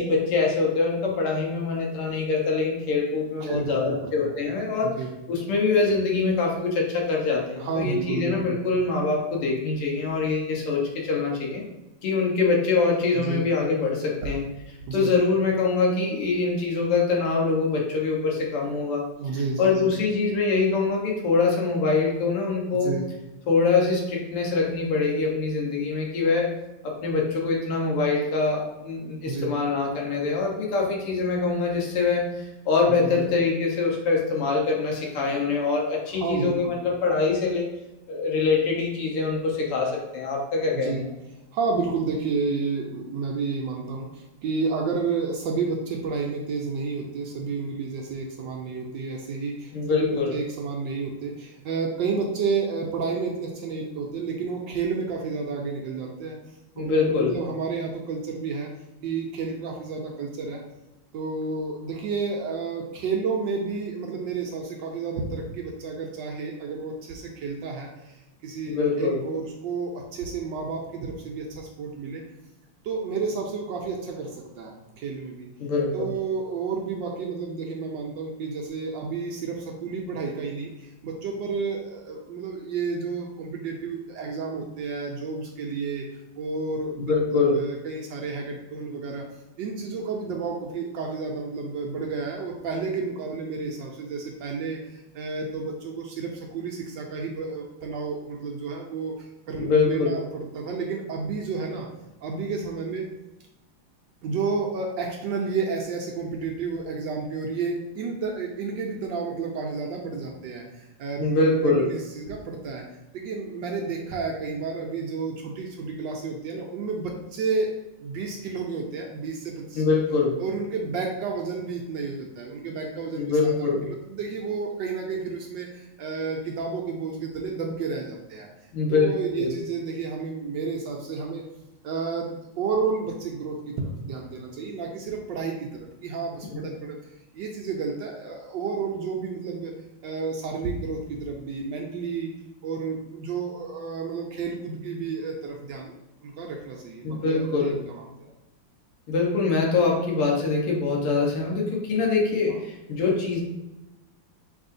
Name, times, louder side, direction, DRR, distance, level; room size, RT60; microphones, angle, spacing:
voice 1, 0.0-4.9 5.3-11.6 12.0-14.4 14.9-19.0 19.6-22.9 23.5-26.5 26.8-37.7 38.1-41.1 49.7-50.3 56.8-57.3 68.7-69.2 75.6-76.1 87.0-87.6 99.6-100.1 111.2-111.9 119.8-120.3 123.1-123.8 128.7-129.5 136.5-136.6 147.0-147.8 149.1-153.4, left 4 dB, 85° left, -1 dB, 2.0 m, -24 dB
voice 2, 3.4-4.3 4.8-5.1 7.6-8.6 13.1-13.5 14.2-14.3 14.9-15.1 19.2-19.9 22.7-23.1 29.3-29.6 32.9-33.3 36.2-36.7 40.7-41.0 41.5-56.4 56.8-58.7 59.0-60.6 61.1-72.2 72.8-75.5 75.9-86.0 86.4-89.2 89.6-101.9 102.2-103.0 104.2-111.3 111.6-112.8 113.1-117.7 118.0-119.8 120.4-128.5 128.9-131.4 131.8-132.3 132.6-137.0 137.3-139.7 140.0-142.3 142.6-146.0 146.2-148.3 152.5-152.6, right 4 dB, 70° right, 0 dB, 1.2 m, -31 dB
5.4 x 3.5 x 2.6 m, 1.0 s
omnidirectional pair, 2.4 m